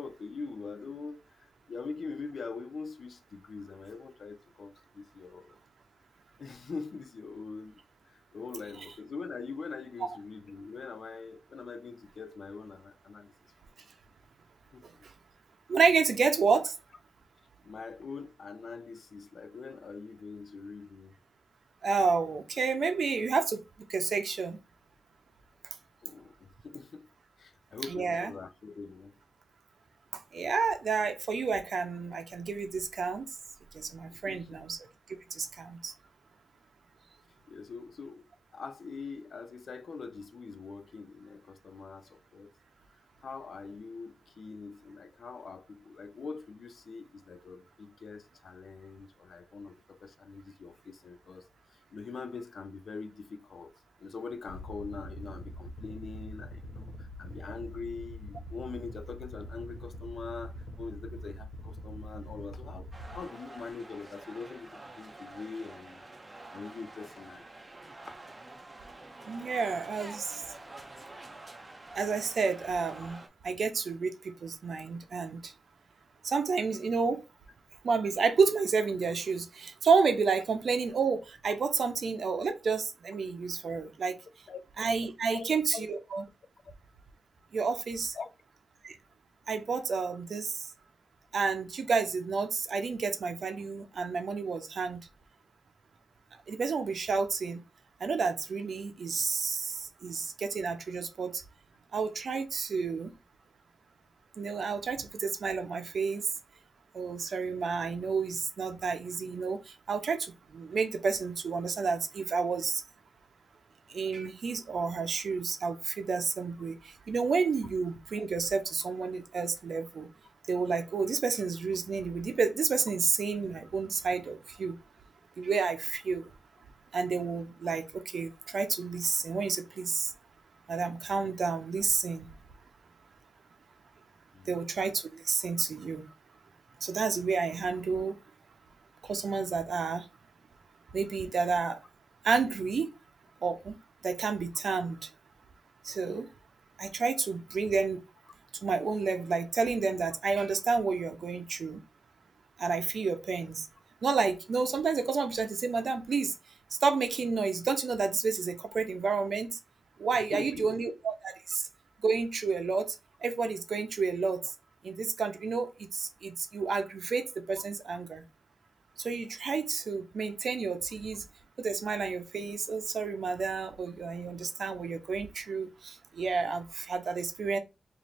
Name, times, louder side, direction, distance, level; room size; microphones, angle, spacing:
voice 1, 0.0-5.6 6.4-7.8 8.0-13.3 14.7-14.8 17.6-21.1 26.0-27.1 27.4-29.2 34.1-34.6 37.5-42.5 43.2-53.7 54.0-66.0 66.5-67.4 73.0-73.1 84.5-84.6 85.3-85.8 86.6-86.7 88.1-88.3 134.3-134.7 160.1-160.9, left 4 dB, 65° left, 0.4 m, -43 dB
voice 2, 15.7-16.7 21.8-23.6 23.9-24.6 27.9-28.3 30.1-33.3 33.7-34.8 35.3-35.9 69.3-70.4 71.9-73.2 73.4-75.5 76.2-77.2 77.8-84.2 84.8-86.2 87.5-88.2 88.8-88.9 89.5-90.6 91.3-95.0 96.5-97.6 98.0-101.4 101.9-103.1 104.4-106.3 106.9-109.6 109.9-112.8 113.9-120.1 120.5-124.7 125.4-126.3 126.9-130.1 130.7-132.3 134.5-136.0 136.8-138.2 139.1-140.1 140.9-141.8 142.2-142.9 143.4-143.8 144.0-145.1 145.8-146.3 146.8-148.0 148.6-151.8 152.6-153.7 154.0-156.3 156.8-159.6 160.0-161.7 162.0-163.0 163.2-164.4 164.8-168.2 169.0-171.2 171.6-177.6, right 5 dB, 65° right, 0.6 m, -30 dB
sound 1, 54.4-63.2, equal, 90° left, 1.2 m, -43 dB
sound 2, 62.9-73.3, right 2 dB, 25° right, 0.7 m, -48 dB
3.1 x 2.6 x 4.1 m
wide cardioid pair, 110°, 0 cm